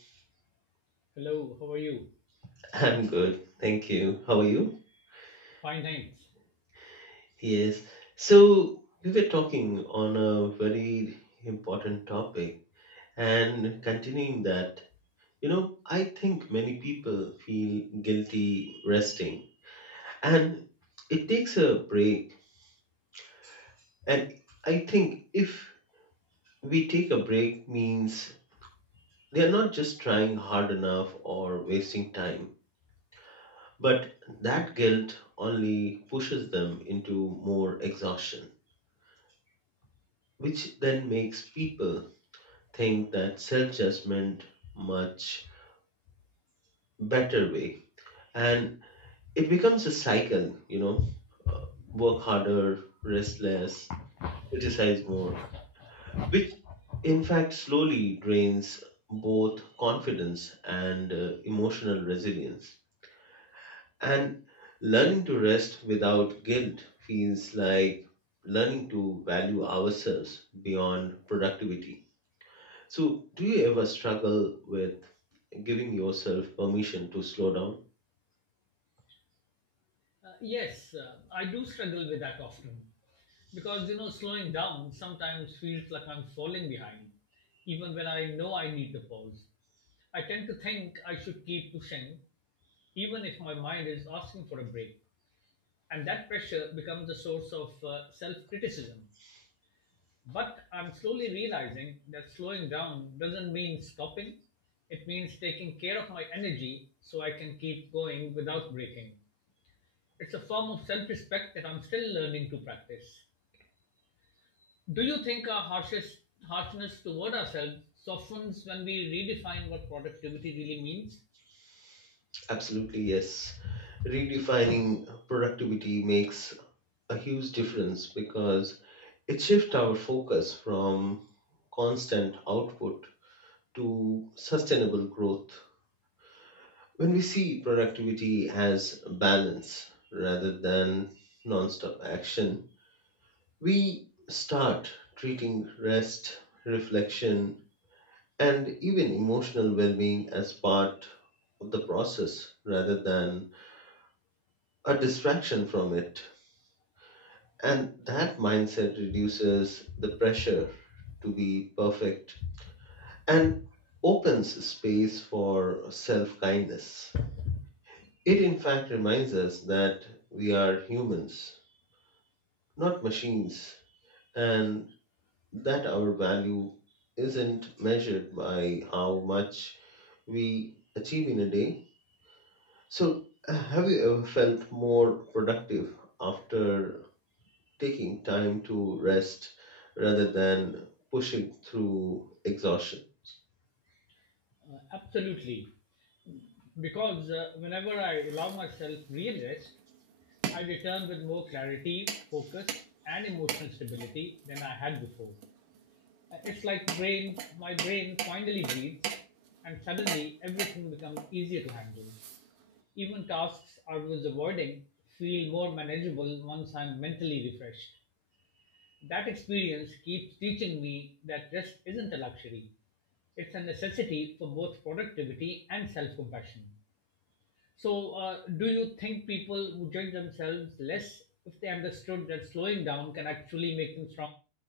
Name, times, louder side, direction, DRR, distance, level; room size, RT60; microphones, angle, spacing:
voice 1, 1.2-2.0 5.6-6.3 51.5-52.0 54.2-54.8 55.2-56.3 56.9-57.2 80.2-82.8 83.5-87.1 87.7-89.4 90.1-92.2 93.0-94.9 95.9-99.1 100.3-104.3 104.9-109.2 110.2-113.2 114.9-116.2 116.4-121.2 123.6-123.8 163.4-163.5 167.1-167.6 194.6-195.7 196.3-196.5 196.8-199.7 200.5-202.8 203.1-205.3 206.3-209.2 209.6-212.1 213.0-214.8 215.1-217.9 219.0-222.6 223.4-226.7 227.8-234.3, left 6 dB, 90° left, 4 dB, 1.9 m, -36 dB
voice 2, 2.7-3.3 3.6-4.7 5.1-5.6 6.7-8.7 9.0-11.1 11.4-12.5 12.9-14.6 15.4-19.4 19.6-20.6 21.3-22.2 23.1-23.7 24.1-24.2 24.6-25.1 25.3-25.7 26.6-28.3 29.3-32.5 33.1-34.0 34.4-38.4 40.4-42.0 42.7-44.3 44.7-45.7 47.0-47.7 48.1-48.9 49.4-51.0 51.9-53.9 54.6-55.3 55.9-56.4 57.0-58.8 59.1-62.7 63.3-64.3 64.6-67.9 68.4-71.9 72.5-74.9 75.5-77.7 99.3-99.4 121.8-122.0 122.5-126.5 127.1-128.1 128.3-129.1 129.4-131.1 131.8-132.9 133.7-135.6 136.3-136.7 137.0-139.8 140.1-141.0 141.4-142.6 143.6-143.9 144.3-147.5 148.4-151.1 151.6-153.9 154.8-156.3 157.2-160.8 161.2-162.1 163.0-163.5 164.0-167.1 167.9-168.0 168.2-171.5 172.8-173.7 174.3-174.8 175.5-176.7 177.2-179.7 180.3-180.6 181.0-181.7 182.9-183.1 183.5-185.9 186.2-187.0 187.8-190.7 191.1-192.2 192.4-193.0 193.2-193.3, equal, 15° left, 0 dB, 2.5 m, -28 dB
sound 1, 197.9-212.8, right 8 dB, 80° right, 3.6 m, -40 dB
13.0 x 6.1 x 3.8 m, 0.32 s
omnidirectional pair, 5.5 m